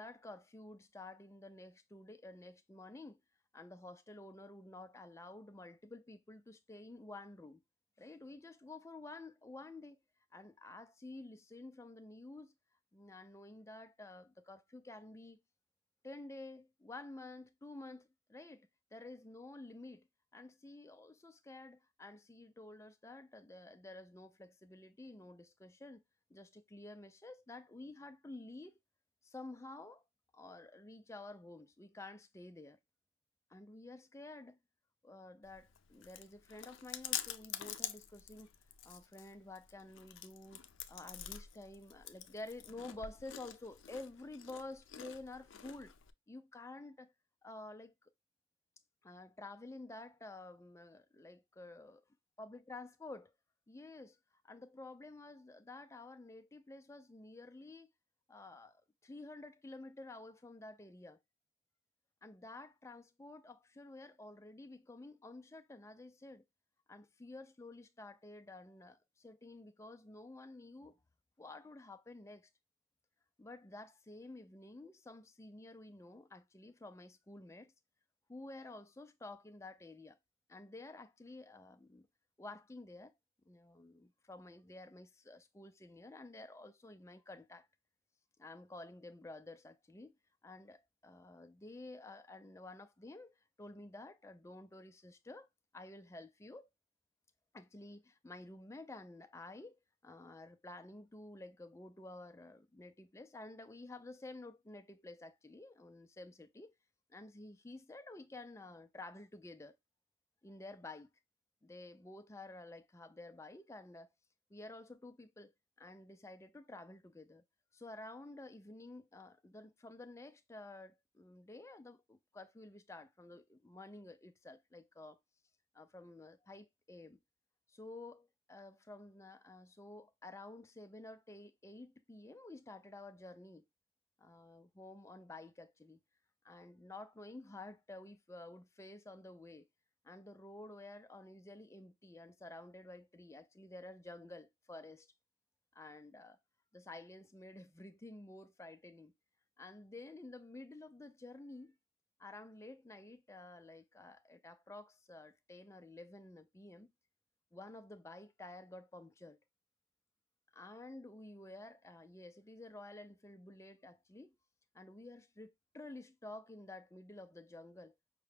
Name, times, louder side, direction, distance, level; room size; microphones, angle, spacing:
voice 1, 0.0-3.2 3.5-7.6 8.0-10.0 10.3-12.5 12.9-15.4 16.0-20.1 20.3-26.0 26.3-28.8 29.2-30.0 30.3-32.8 33.5-34.6 35.0-38.5 38.8-45.9 46.3-47.1 47.4-48.1 49.0-52.0 52.4-53.3 53.7-54.2 54.4-57.9 58.3-61.2 62.2-66.4 66.9-71.0 71.4-72.5 73.4-77.7 78.3-80.2 80.5-82.1 82.4-83.1 83.5-87.7 88.4-90.1 90.4-95.5 95.7-96.7 97.5-99.8 100.0-106.7 107.1-109.7 110.4-111.1 111.6-114.1 114.5-115.5 115.8-117.4 117.7-125.2 125.7-127.2 127.7-133.6 134.2-136.0 136.4-139.6 140.0-145.1 145.7-146.4 146.7-149.1 149.6-151.7 152.2-156.9 157.5-159.4 160.5-164.4 164.7-167.9, left 2 dB, 15° left, 0.3 m, -51 dB
Chewing mastication, 35.4-46.1, left 11 dB, 90° left, 0.4 m, -47 dB
5.8 x 2.1 x 3.3 m
head